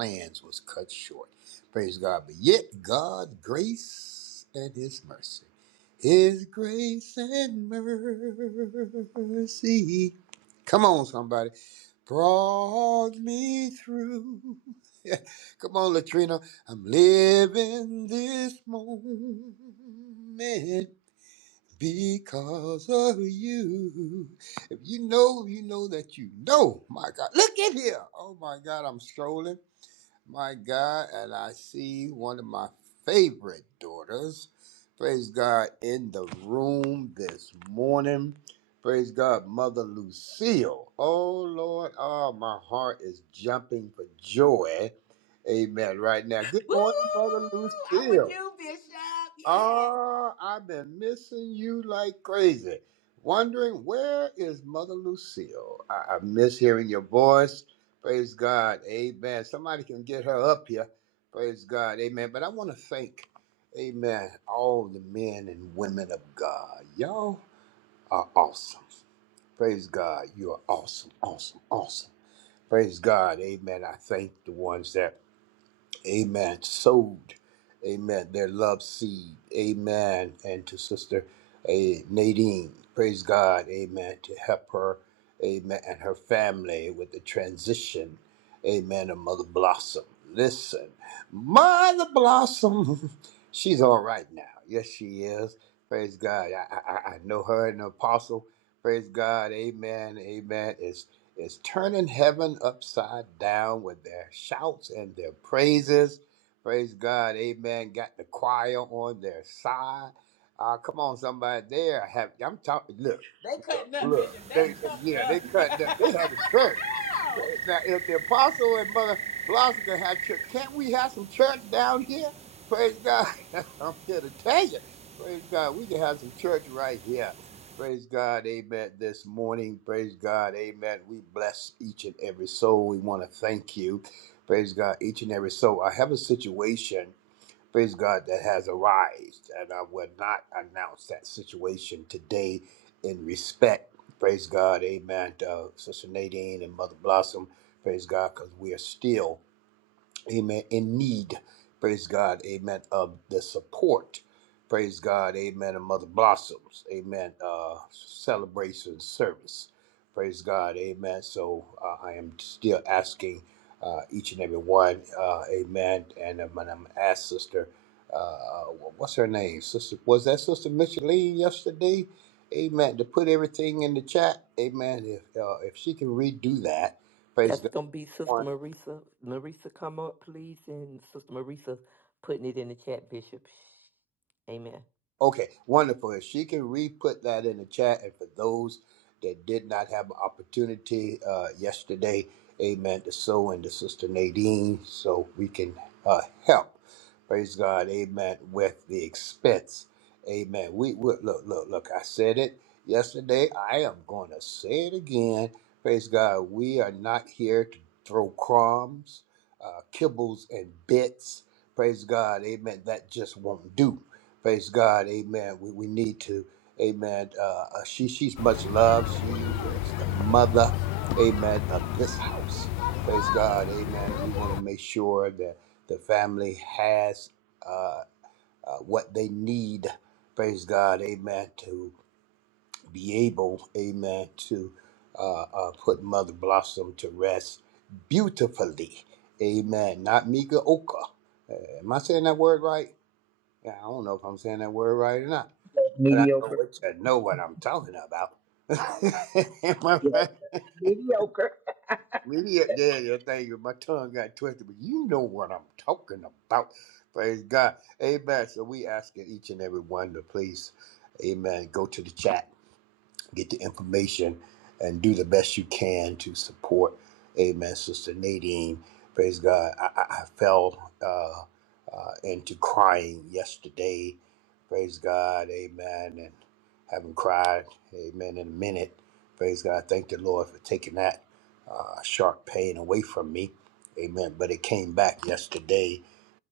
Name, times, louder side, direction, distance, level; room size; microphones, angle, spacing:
voice 1, 0.0-5.4 6.0-10.1 10.7-14.6 15.0-20.9 21.8-29.6 30.3-32.7 33.1-34.5 35.0-38.3 38.8-44.9 45.4-46.5 46.7-48.3 49.4-52.8 53.2-57.6 58.0-60.9 61.3-63.1 63.7-67.4 68.1-68.8 69.6-72.1 72.7-75.1 76.0-77.2 77.8-81.2 81.6-85.0 85.4-88.2 88.6-93.1 93.5-95.5 95.9-98.4 98.8-101.0 101.4-106.2 106.7-110.1 110.6-113.3 113.7-114.3 114.5-114.7 115.0-116.3 116.5-116.7 117.5-119.2 119.5-122.3 122.7-124.8 125.2-127.3 127.8-137.1 137.7-142.6 143.0-143.8 144.2-147.5 147.8-149.4 150.3-151.4 151.8-154.0 154.7-159.7 160.2-163.4 163.8-167.7 168.1-172.1 172.5-176.9 177.4-177.6 178.3-178.4 185.2-188.1 188.4-188.8 189.2-192.2 192.6-197.0 197.3-199.8 200.2-202.5 202.9-205.5 205.8-207.7 208.1-209.2 209.6-211.4 211.8-213.9 214.4-216.4 216.8-220.7 221.2-222.7 223.1-225.5 225.9-227.3 227.6-228.0 228.6-230.0 230.4-231.9 232.9-234.7 235.1-237.6 237.9-239.0 239.4-241.1 241.5-242.9 243.6-245.5 246.1-248.3 248.7-250.3 252.3-255.6 255.9-256.8 257.1-257.7 258.0-260.9 261.2-262.4 263.3-264.4 264.8-266.9 267.3-268.8 269.2-271.5 271.9-274.1 274.7-276.3 276.9-277.6 277.9-278.9 279.4-281.2 281.7-283.5 284.0-286.0, right 19 dB, 75° right, 0.5 m, -27 dB
voice 2, 46.4-49.9 113.4-117.5, left 6 dB, 40° left, 1.3 m, -33 dB
sound 1, 114.1-127.9, right 7 dB, 30° right, 0.9 m, -38 dB
voice 3, 177.4-181.0 181.3-181.8 182.2-183.3 184.5-184.8 245.8-246.4 250.0-250.2 250.8-251.5 251.9-252.2 252.7-252.8, right 2 dB, 10° right, 0.6 m, -29 dB
sound 2, 218.4-224.6, left 16 dB, 75° left, 0.7 m, -29 dB
12.5 x 6.2 x 6.3 m
hypercardioid pair, 80°, 21 cm